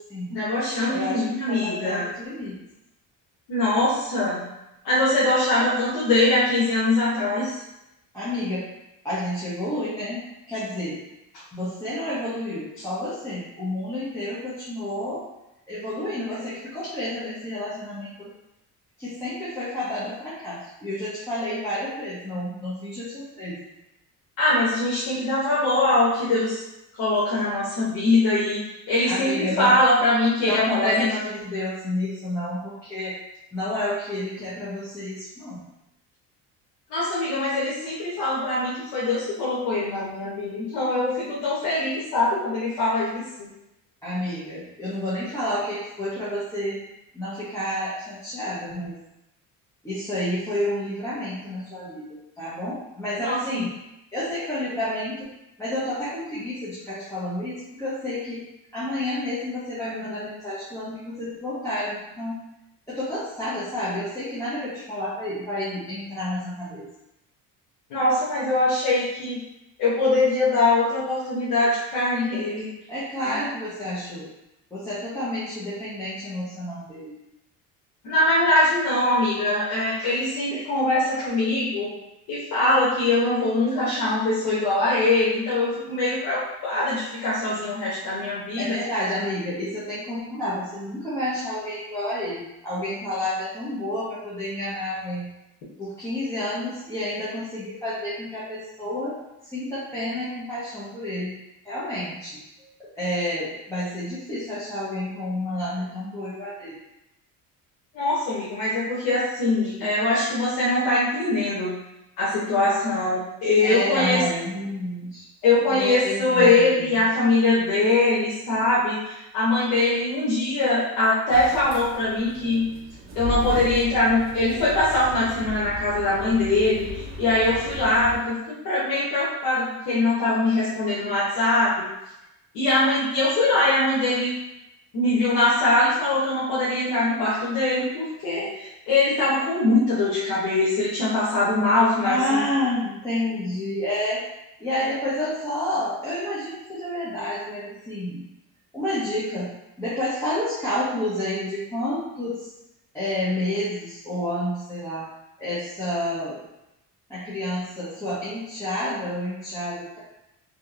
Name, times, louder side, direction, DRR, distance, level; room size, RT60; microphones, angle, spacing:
voice 1, 0.3-2.1 3.5-4.4 4.8-7.6 24.4-26.6 26.9-31.1 36.9-43.5 53.2-53.6 67.9-69.4 69.8-72.7 78.0-81.9 82.3-88.8 107.9-111.7 112.2-114.2 115.4-122.7 123.1-131.8 132.5-134.4 134.9-142.4, left 2 dB, 90° left, -8 dB, 0.9 m, -22 dB
voice 2, 0.9-1.2 1.5-2.6 5.5-5.7 8.1-8.7 9.0-11.0 11.5-15.2 15.7-18.3 19.0-23.6 29.1-29.8 30.4-33.2 33.5-35.6 44.0-46.8 47.1-49.0 49.8-53.7 54.1-55.3 55.6-58.4 58.7-62.4 62.9-66.9 72.9-74.3 74.7-77.2 88.6-95.3 95.8-101.4 101.6-102.4 102.8-106.8 113.6-115.2 115.6-116.9 142.0-144.2 144.6-148.2 148.7-149.5 149.8-152.5 152.9-155.1 155.4-156.4 157.1-160.0, left 1 dB, 10° left, -12 dB, 0.7 m, -30 dB
sound 1, 121.3-128.2, right 1 dB, 35° right, 0.5 m, -35 dB
2.9 x 2.7 x 2.4 m, 0.90 s
cardioid pair, 140°, 36 cm